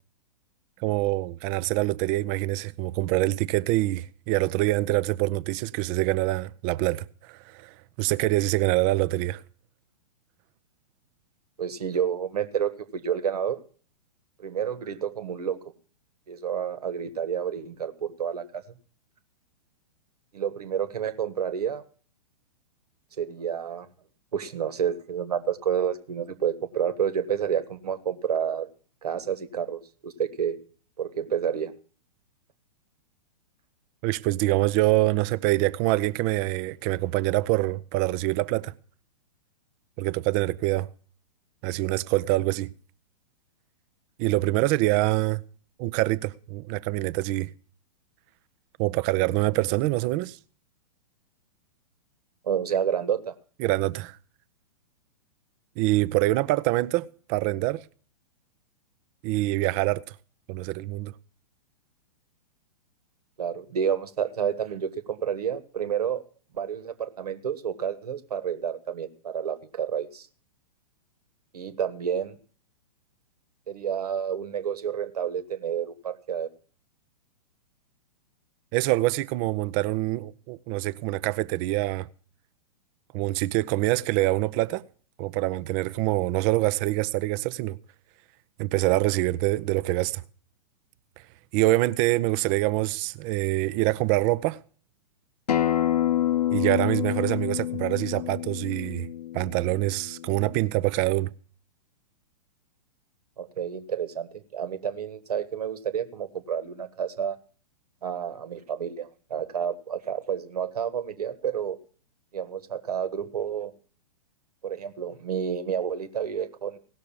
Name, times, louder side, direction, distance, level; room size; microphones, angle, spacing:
voice 1, 0.8-9.4 34.0-38.7 40.0-40.9 41.6-42.7 44.2-45.4 45.8-47.5 48.8-50.4 53.6-54.2 55.8-57.8 59.2-60.0 60.5-61.1 78.7-82.1 83.1-84.8 85.2-87.8 88.6-90.2 91.5-94.6 96.5-99.1 99.3-101.3, right 17 dB, 30° right, 0.6 m, -25 dB
voice 2, 11.6-13.6 14.4-15.6 16.3-18.6 20.3-21.8 23.2-23.9 24.3-28.7 29.0-30.6 31.0-31.7 52.4-53.3 63.4-66.2 66.5-70.3 71.5-72.4 73.7-76.5 103.4-107.4 108.0-111.8 112.3-113.7 114.6-116.8, right 8 dB, 70° right, 1.4 m, -29 dB
Acoustic guitar, 95.5-100.7, left 12 dB, 75° left, 0.7 m, -28 dB
17.5 x 6.5 x 7.0 m
figure-of-eight pair, 110°, 21 cm